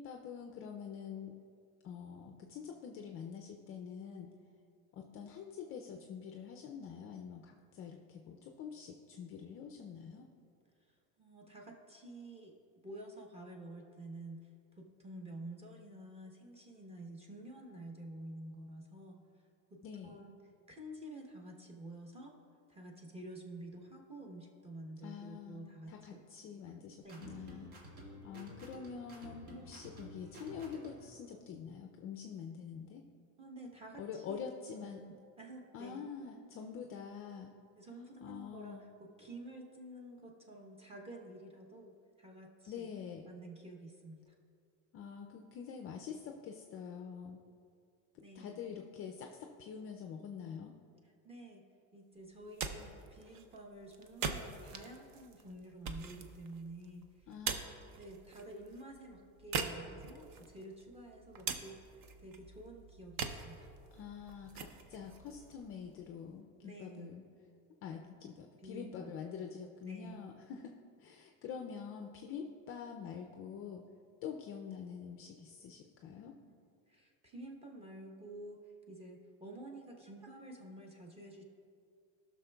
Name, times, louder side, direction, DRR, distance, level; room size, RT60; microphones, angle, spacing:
voice 1, 0.0-1.4 1.8-4.3 4.9-10.3 19.8-20.2 25.0-27.7 28.0-33.0 34.0-35.1 35.7-37.6 38.2-38.8 42.7-43.3 44.9-47.4 48.1-50.7 57.3-57.5 63.9-67.2 67.8-73.9 74.2-76.3, left 7 dB, 35° left, 2 dB, 0.4 m, -46 dB
voice 2, 11.2-12.5 12.8-19.2 19.7-20.4 20.7-22.3 22.7-26.2 27.0-27.2 33.4-34.4 34.7-36.0 37.8-42.9 43.3-44.3 48.2-48.6 51.2-51.6 51.9-57.3 58.0-63.7 66.6-67.1 68.6-69.2 69.8-70.3 76.4-76.6 76.9-78.6 78.9-81.4, right 1 dB, 15° right, 1 dB, 0.9 m, -50 dB
sound 1, 27.0-31.1, equal, 75° right, 1.8 m, -51 dB
sound 2, 52.3-66.3, right 6 dB, 55° right, 0.7 m, -44 dB
15.5 x 6.2 x 2.3 m, 2.3 s
supercardioid pair, 135°, 40 cm